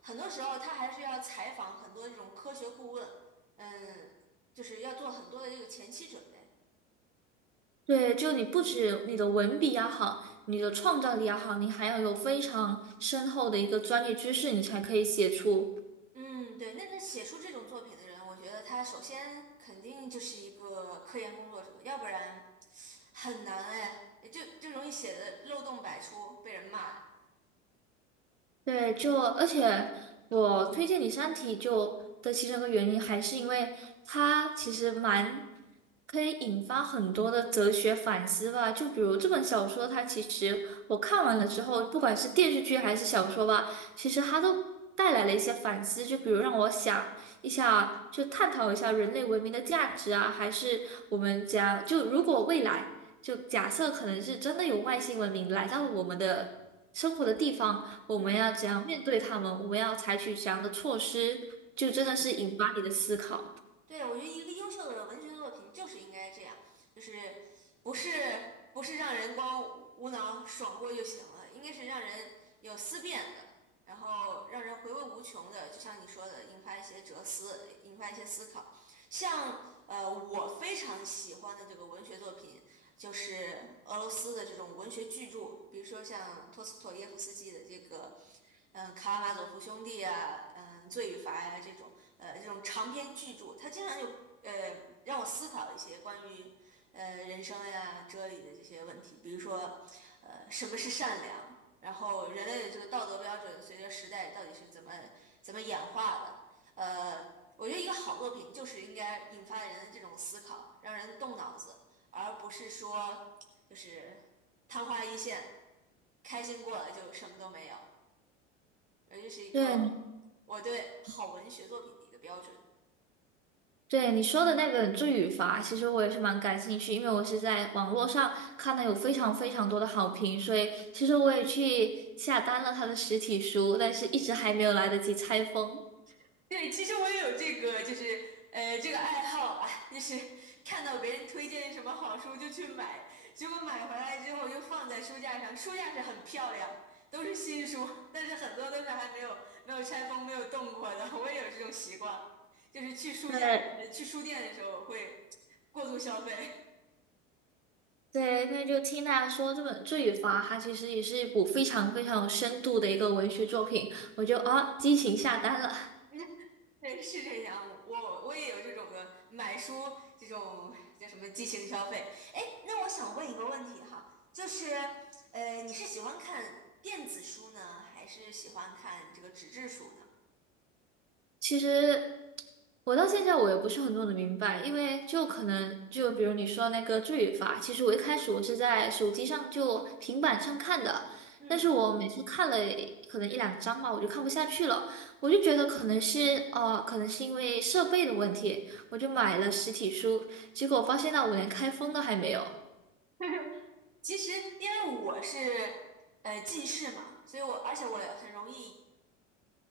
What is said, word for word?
很多时候他还是要采访很多这种科学顾问，嗯，就是要做很多的这个前期准备。对，就你不止你的文笔要好，你的创造力要好，你还要有非常深厚的一个专业知识，你才可以写出。嗯，对，那那写出这种作品的人，我觉得他首先肯定就是一个科研工作者，要不然很难哎，就就容易写的漏洞百出，被人骂。对，就而且我推荐你《三体》就的其中一个原因，还是因为它其实蛮可以引发很多的哲学反思吧。就比如这本小说，它其实我看完了之后，不管是电视剧还是小说吧，其实它都带来了一些反思。就比如让我想一下，就探讨一下人类文明的价值啊，还是我们讲，就如果未来就假设可能是真的有外星文明来到我们的生活的地方，我们要怎样面对他们？我们要采取怎样的措施？就真的是引发你的思考。对，我觉得一个优秀的文学作品就是应该这样，就是不是不是让人光无脑爽过就行了，应该是让人有思辨的，然后让人回味无穷的，就像你说的，引发一些哲思，引发一些思考。像呃，我非常喜欢的这个文学作品，就是俄罗斯的这种文学巨著，比如说像托斯妥耶夫斯基的这个，嗯，卡拉马佐夫兄弟啊，嗯，罪与罚呀、啊、这种，呃，这种长篇巨著，它经常就呃让我思考一些关于呃人生呀、哲理的这些问题，比如说呃什么是善良，然后人类的这个道德标准随着时代到底是怎么怎么演化的，呃。我觉得一个好作品就是应该引发人的这种思考，让人动脑子，而不是说就是昙花一现，开心过了就什么都没有。这是一个对，我对好文学作品的一个标准。对你说的那本《罪与罚》，其实我也是蛮感兴趣，因为我是在网络上看到有非常非常多的好评，所以其实我也去下单了他的实体书，但是一直还没有来得及拆封。对，其实我也有这个，就是呃这个爱好啊，就是看到别人推荐什么好书就去买，结果买回来之后就放在书架上，书架是很漂亮，都是新书，但是很多都是还没有没有拆封、没有动过的。我也有这种习惯，就是去书架、对，去书店的时候会过度消费。对，那就听大家说这本《罪与罚》，它其实也是一部非常非常有深度的一个文学作品，我就啊激情下单了。对，是这样，我我也有这种的买书这种叫什么激情消费。哎，那我想问一个问题哈，就是呃，你是喜欢看电子书呢，还是喜欢看这个纸质书呢？其实我到现在我也不是很多的明白，因为就可能就比如你说那个罪与罚，其实我一开始我是在手机上就平板上看的，但是我每次看了可能一两章吧，我就看不下去了，我就觉得可能是呃可能是因为设备的问题，我就买了实体书，结果发现到我连开封都还没有。其实因为我是呃近视嘛，所以我而且我也很容易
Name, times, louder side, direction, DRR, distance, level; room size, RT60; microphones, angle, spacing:
voice 1, 0.0-3.1 3.6-4.1 4.5-6.5 16.1-22.4 22.7-27.0 58.2-58.4 61.9-62.2 63.9-73.5 73.9-94.2 94.4-101.6 101.8-106.4 106.8-107.3 107.6-111.8 112.1-113.2 113.7-114.2 114.7-115.5 116.2-117.9 119.1-119.9 120.5-122.6 136.1-136.2 136.5-155.2 155.5-156.6 166.1-166.5 166.8-180.1 191.4-191.7 203.2-203.5 204.0-205.8 206.2-208.7, right 4 dB, 20° right, 4 dB, 1.7 m, -40 dB
voice 2, 7.9-15.7 28.7-31.9 32.2-35.4 36.1-44.6 45.0-52.9 53.2-56.5 56.9-61.4 61.8-63.5 119.5-119.9 123.9-131.9 132.2-135.8 153.3-153.6 158.1-165.9 181.4-182.1 182.9-202.6, right 6 dB, 75° right, 10 dB, 1.3 m, -30 dB
16.0 x 10.0 x 6.1 m, 0.97 s
figure-of-eight pair, 75°, 37 cm